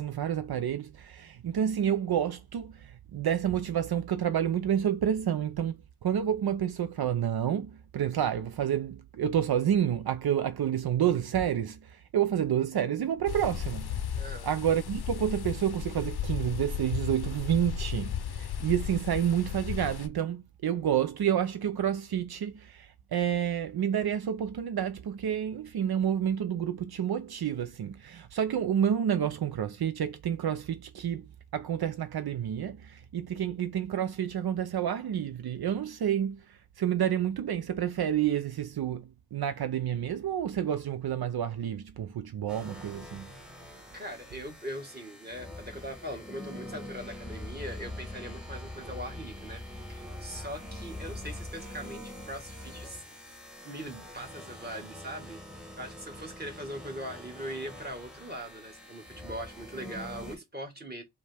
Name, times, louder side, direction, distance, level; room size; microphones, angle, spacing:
voice 1, 0.0-5.7 6.0-13.9 14.4-31.3 31.5-36.4 36.8-43.3, right 9 dB, 75° right, 0.5 m, -29 dB
sound 1, 13.3-20.1, left 8 dB, 85° left, 0.6 m, -35 dB
voice 2, 14.2-14.5 43.9-49.6 49.9-53.0 53.6-55.4 55.8-61.0, equal, 25° right, 1.9 m, -41 dB
sound 2, 42.5-60.4, left 1 dB, ahead, 1.2 m, -44 dB
5.1 x 2.4 x 3.3 m
wide cardioid pair, 65°, 38 cm